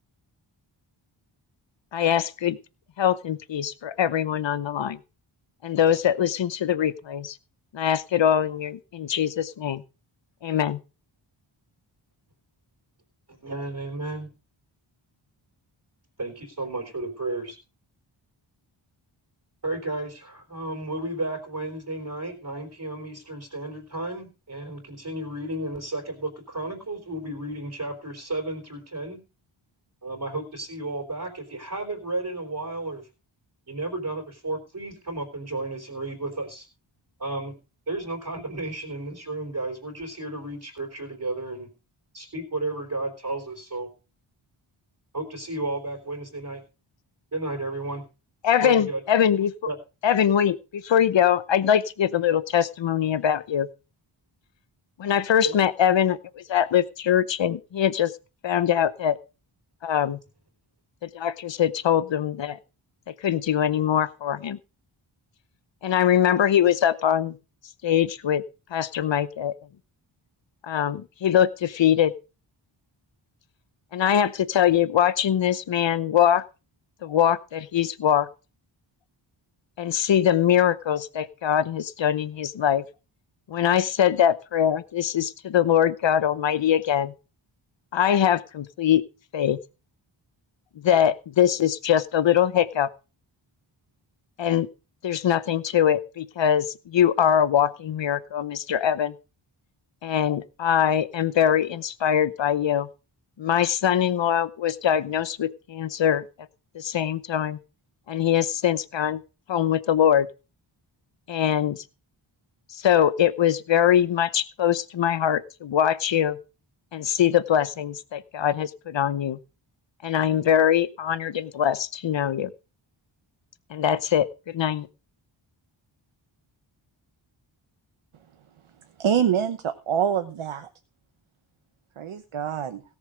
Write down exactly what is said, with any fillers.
I ask good health and peace for everyone on the line and those that listen to the replays. And I ask it all in your, in Jesus' name. Amen. Amen, amen. Thank you so much for the prayers. All right, guys. Um, we'll be back Wednesday night, nine p.m. Eastern Standard Time, and continue reading in the second book of Chronicles. We'll be reading chapters seven through ten. Um, I hope to see you all back. If you haven't read in a while, or if you've never done it before, please come up and join us and read with us. Um, there's no condemnation in this room, guys. We're just here to read scripture together and speak whatever God tells us. So hope to see you all back Wednesday night. Good night, everyone. Evan, Evan, before, Evan, wait, before you go, I'd like to give a little testimony about you. When I first met Evan, it was at Lift Church, and he had just found out that um, the doctors had told him that they couldn't do any more for him. And I remember he was up on stage with Pastor Micah, and um, he looked defeated. And I have to tell you, watching this man walk the walk that he's walked and see the miracles that God has done in his life. When I said that prayer, this is to the Lord God Almighty again, I have complete faith that this is just a little hiccup and there's nothing to it, because you are a walking miracle, Mister Evan. And I am very inspired by you. My son-in-law was diagnosed with cancer at the same time, and he has since gone home with the Lord. And so it was very much close to my heart to watch you and see the blessings that God has put on you. And I'm very honored and blessed to know you. And that's it. Good night. Amen to all of that. Praise God.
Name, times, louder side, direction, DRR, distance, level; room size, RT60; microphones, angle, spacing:
voice 1, 1.9-2.6 3.0-5.0 5.6-7.4 7.7-9.8 10.4-10.8 48.4-49.5 50.0-53.7 55.0-58.1 58.4-59.2 59.8-60.2 61.0-62.6 63.2-64.6 65.8-67.4 67.8-68.4 68.7-69.5 70.6-72.1 73.9-76.4 77.0-78.3 79.8-82.8 83.5-87.1 87.9-89.0 89.3-89.6 90.8-92.9 94.4-94.7 95.0-99.1 100.0-102.9 103.4-106.2 106.7-107.6 108.1-109.2 109.5-110.3 111.3-111.8 112.7-116.4 116.9-119.4 120.0-122.5 123.7-124.3 124.5-124.9, left 9 dB, 65° left, 16 dB, 0.9 m, -22 dB
voice 2, 13.4-14.3 16.2-17.6 19.6-29.2 30.0-33.1 33.7-36.7 37.2-37.5 37.9-41.7 42.1-43.9 45.1-46.6 47.3-48.0 48.6-49.0 49.6-49.8 55.4-55.5, right 2 dB, 40° right, -1 dB, 3.7 m, -33 dB
voice 3, 129.0-130.7 132.0-132.8, right 8 dB, 80° right, 8 dB, 1.0 m, -25 dB
17.0 x 7.1 x 5.0 m, 0.33 s
wide cardioid pair, 100°, 48 cm